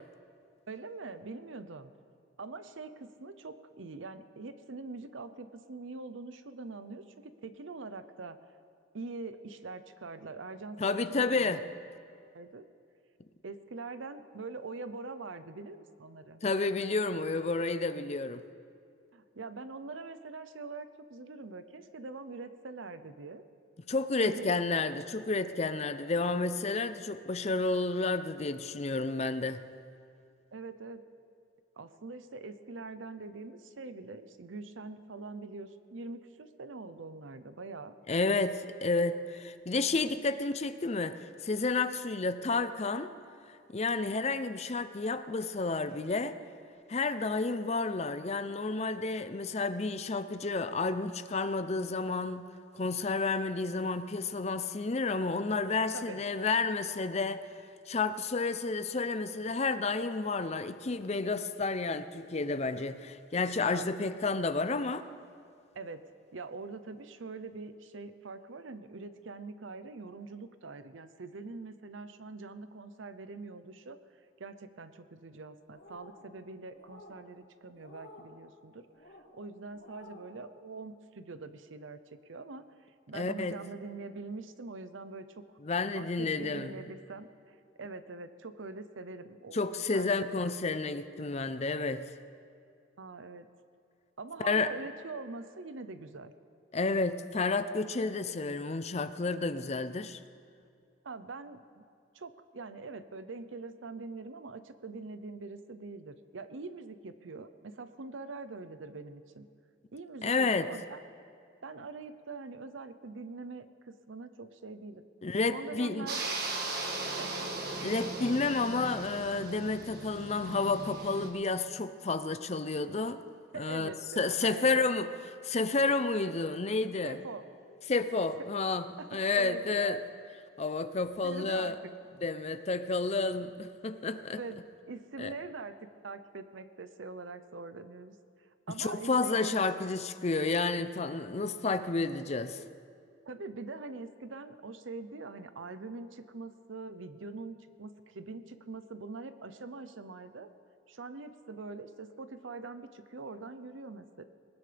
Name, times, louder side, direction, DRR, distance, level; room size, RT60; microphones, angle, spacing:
voice 1, 0.7-1.9 2.4-8.4 8.9-11.5 12.3-12.7 13.4-16.4 19.1-23.4 24.2-24.8 30.5-31.0 31.8-38.0 55.9-56.2 63.7-63.9 65.7-66.0 66.3-74.0 74.4-78.9 79.3-82.6 83.1-85.4 86.0-89.6 89.9-90.3 93.0-93.5 94.2-96.3 101.0-101.8 102.1-109.5 109.9-111.0 111.6-115.1 115.5-116.3 117.2-117.3 123.5-124.9 127.0-127.4 128.6-128.7 129.0-130.0 131.2-131.9 134.4-134.6 134.9-135.7 136.0-138.1 138.7-139.6 143.3-150.5 150.9-154.2, right 3 dB, 80° right, 11 dB, 0.7 m, -43 dB
voice 2, 10.8-11.6 16.4-18.4 23.9-29.6 38.1-43.1 43.7-46.4 46.9-52.5 52.8-57.4 57.9-65.0 83.1-83.6 85.6-86.7 89.5-92.1 94.4-94.7 96.7-100.2 110.2-110.7 115.2-116.1 117.8-123.2 123.5-125.1 125.4-127.2 127.9-130.0 130.6-131.7 132.2-134.4 135.2-135.3 138.8-142.6, left 3 dB, 35° left, 11 dB, 0.5 m, -31 dB
sound 1, 75.7-76.2 76.7-77.2 77.7-78.3 78.9-79.3 79.7-80.3, left 2 dB, 65° left, 5.1 m, -53 dB
sound 2, 116.1-121.3, right 2 dB, 50° right, 1.6 m, -37 dB
20.0 x 19.5 x 3.4 m, 2.4 s
head